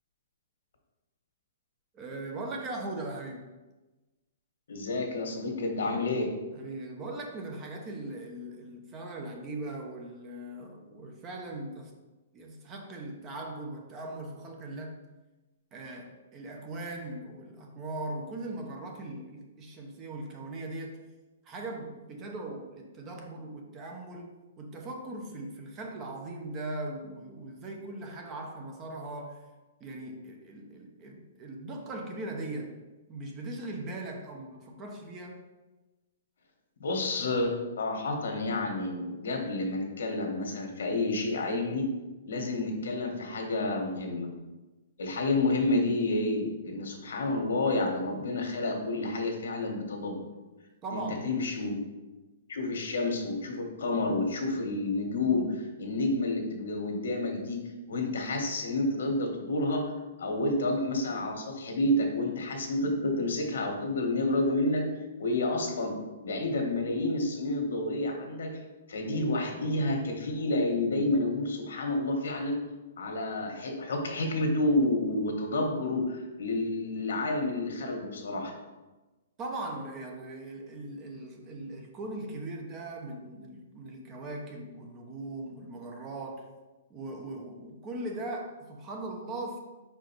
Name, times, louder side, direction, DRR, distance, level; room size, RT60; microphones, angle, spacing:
voice 1, 1.9-3.5 6.5-11.9 12.3-15.0 15.7-21.0 21.4-29.4 29.8-32.8 33.1-35.4 50.8-51.3 79.4-86.5 86.9-89.6, right 2 dB, 20° right, 2 dB, 0.7 m, -39 dB
voice 2, 4.7-6.3 36.8-37.5 37.8-41.8 42.2-44.3 45.0-50.3 50.9-51.8 52.5-57.6 57.9-59.9 60.2-64.9 65.2-68.5 68.9-72.6 73.0-78.5, left 2 dB, 85° left, 2 dB, 1.6 m, -29 dB
5.1 x 4.5 x 4.6 m, 1.1 s
hypercardioid pair, 165°, 0 cm